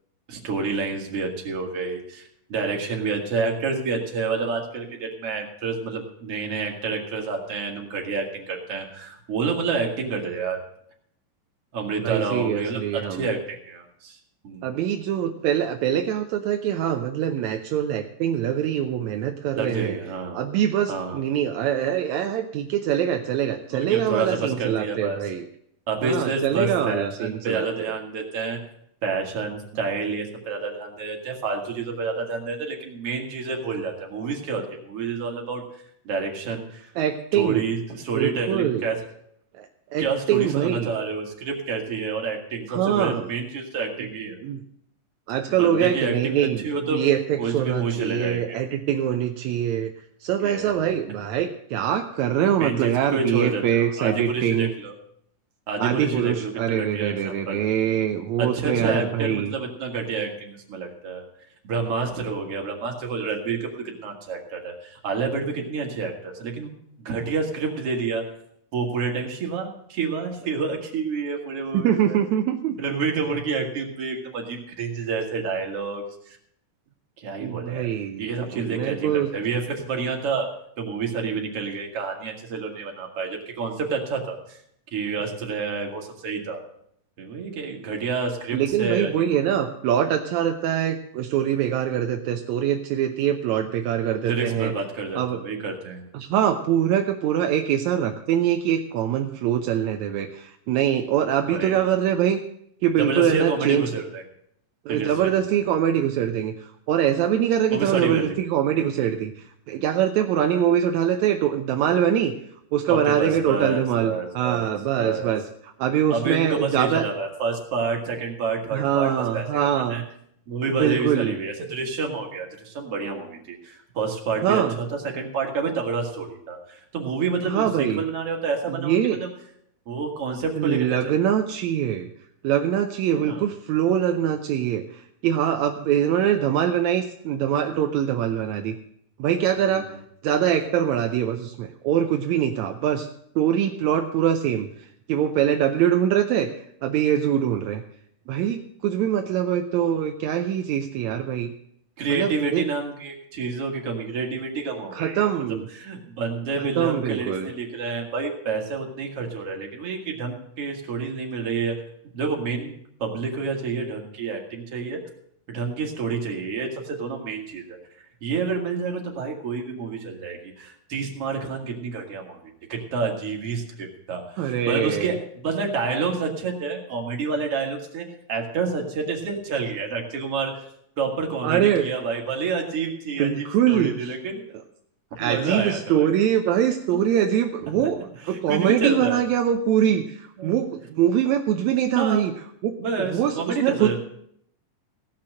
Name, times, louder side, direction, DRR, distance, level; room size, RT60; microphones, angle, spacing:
voice 1, 0.3-10.6 11.7-14.2 14.4-14.7 19.5-20.4 20.9-21.2 23.7-25.2 25.9-28.6 29.0-35.6 36.1-36.9 37.3-39.0 40.0-44.4 45.5-47.0 47.4-48.6 50.4-50.8 52.6-54.9 55.7-57.7 58.4-61.2 61.6-68.2 68.7-72.2 72.8-76.4 77.2-77.9 78.2-80.5 80.8-84.6 84.9-86.6 87.2-89.4 94.2-96.1 101.5-101.8 102.9-104.2 104.9-105.4 107.7-108.4 108.8-109.0 112.9-114.7 115.0-115.3 116.1-120.0 120.5-124.9 125.1-129.3 129.9-131.3 133.1-133.4 139.7-139.8 152.0-155.3 155.7-161.8 162.1-165.0 165.5-167.8 168.2-172.4 172.7-180.6 181.0-184.4 185.2-186.1 186.9-187.0 188.3-189.2 190.4-190.6 192.0-192.2 192.8-194.0, right 4 dB, 50° right, 1 dB, 2.5 m, -29 dB
voice 2, 12.0-13.3 14.6-20.0 20.3-25.4 26.0-27.9 37.0-37.7 38.1-38.8 39.6-40.9 42.7-43.3 44.0-44.1 44.4-44.6 45.3-46.6 46.9-49.9 50.2-54.7 55.8-59.5 71.7-72.7 77.4-78.3 78.5-79.3 88.5-94.7 95.1-95.4 96.1-102.4 102.8-103.8 104.8-112.3 112.7-117.1 118.7-120.1 120.7-121.3 124.4-124.8 127.5-128.0 128.7-129.2 130.6-132.1 132.4-138.8 139.2-143.1 143.3-147.8 148.3-151.5 152.1-152.6 154.9-155.7 156.8-157.5 174.4-175.2 181.4-181.9 183.2-184.1 185.2-188.0 188.3-192.3 192.6-194.0, right 10 dB, 75° right, 6 dB, 1.7 m, -23 dB
16.5 x 5.9 x 7.5 m, 0.71 s
omnidirectional pair, 3.9 m